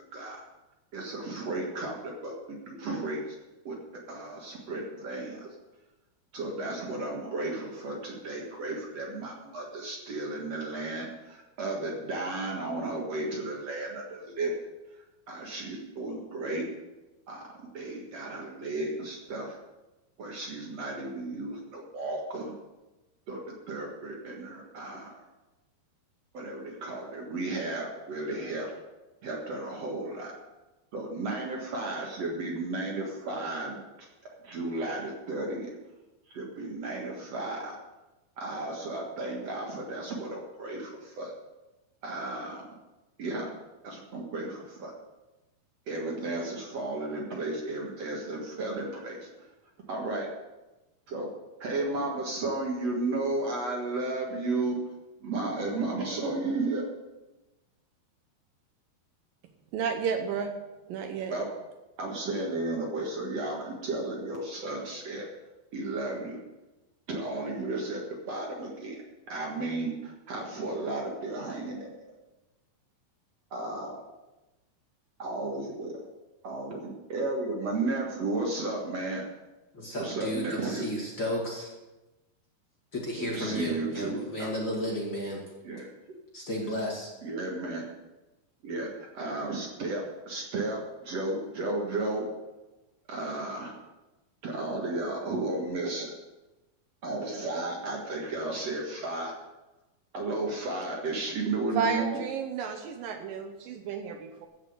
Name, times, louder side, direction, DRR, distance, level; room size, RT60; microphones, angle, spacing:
voice 1, 0.9-2.4 2.7-3.4 3.7-3.8 4.1-5.6 6.3-14.5 15.3-16.7 17.3-19.6 20.2-22.5 23.3-23.4 23.7-25.3 26.3-28.7 29.2-30.3 30.9-34.1 34.4-35.7 36.3-37.8 38.4-41.3 42.0-42.6 43.2-43.5 43.8-44.9 45.9-49.3 49.9-50.3 51.1-51.3 51.6-54.8 55.2-56.9 61.3-61.5 62.0-65.3 65.7-66.4 67.1-69.0 69.3-72.1 73.5-73.9 75.2-76.0 76.4-79.3 79.9-80.9 83.2-84.5 85.6-85.9 87.2-87.9 88.6-92.3 93.1-93.7 94.4-96.1 97.0-99.3 100.1-102.2, right 2 dB, 55° right, -1 dB, 2.2 m, -33 dB
voice 2, 59.7-60.5 60.9-61.3 101.7-104.5, right 6 dB, 75° right, 6 dB, 2.3 m, -32 dB
voice 3, 79.7-81.7 82.9-85.4 86.3-87.1, equal, 35° left, -3 dB, 2.4 m, -33 dB
15.0 x 6.1 x 8.0 m, 1.1 s
omnidirectional pair, 4.4 m